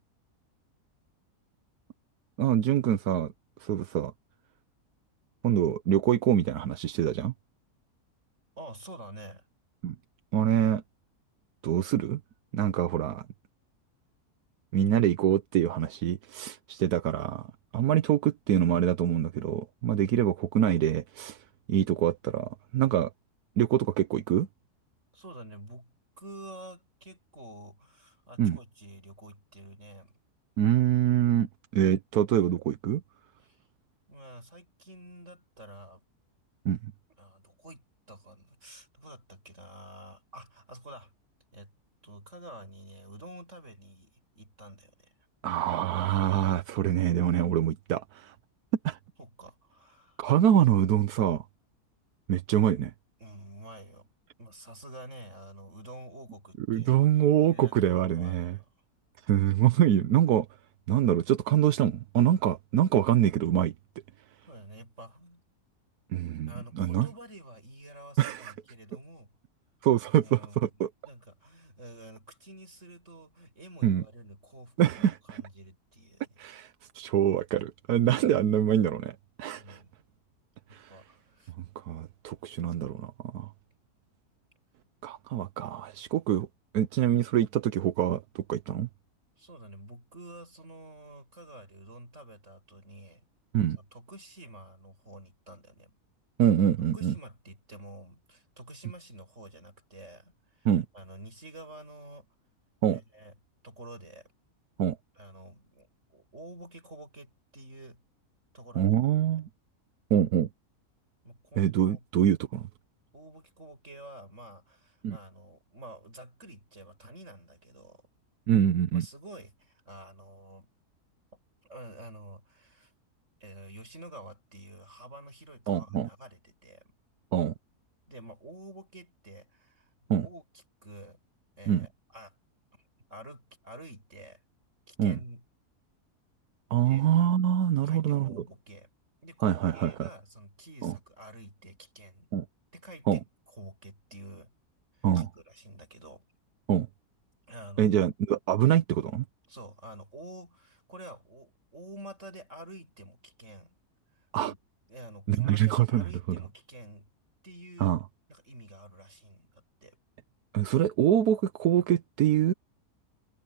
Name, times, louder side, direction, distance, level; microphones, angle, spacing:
voice 1, 2.4-3.3 3.6-4.1 5.4-7.3 9.8-9.9 10.3-10.8 11.6-12.2 12.5-13.2 14.7-17.5 17.7-23.1 23.6-24.5 28.4-28.6 30.6-31.5 31.7-33.0 36.6-36.8 45.4-48.3 48.8-49.0 50.2-51.4 52.3-52.9 56.7-58.6 59.3-60.5 60.9-63.7 66.1-67.1 68.2-68.5 69.8-70.9 73.8-74.0 74.8-75.4 76.4-79.8 80.7-81.0 81.8-83.5 85.0-86.5 86.7-88.9 93.5-93.8 96.4-97.1 100.6-100.9 102.8-103.0 104.8-105.0 108.7-109.5 110.1-110.5 111.6-112.7 115.0-115.2 118.5-119.1 125.7-126.1 127.3-127.5 130.1-130.3 131.7-131.9 135.0-135.2 136.7-138.4 139.4-140.1 140.8-140.9 142.3-142.4 143.1-143.2 145.0-145.3 146.7-146.9 147.8-149.2 154.3-154.5 155.3-156.4 157.8-158.0 160.5-162.5, right 11 dB, 85° right, 1.3 m, -25 dB
voice 2, 8.6-9.5 25.1-30.2 33.4-33.6 34.1-36.0 37.2-41.1 41.5-41.7 42.0-45.1 49.2-50.2 53.2-54.1 54.4-57.0 57.4-58.6 64.4-65.4 66.5-69.3 70.2-70.6 71.0-76.2 79.6-79.9 80.7-81.5 89.4-93.3 93.8-95.9 96.4-96.5 96.9-100.7 100.9-102.3 102.8-103.3 103.6-104.3 105.2-108.0 108.5-108.9 111.2-112.0 113.1-118.1 118.9-120.7 121.7-122.9 123.4-126.8 128.1-129.9 130.2-131.2 131.6-132.4 133.1-134.4 134.9-135.4 136.8-137.1 137.8-138.9 139.2-142.3 142.7-143.2 143.6-144.5 144.9-146.2 147.5-148.0 149.5-153.7 154.4-154.6 154.9-157.1 157.4-157.9 158.3-160.0, right 1 dB, 50° right, 6.7 m, -48 dB
omnidirectional pair, 1.6 m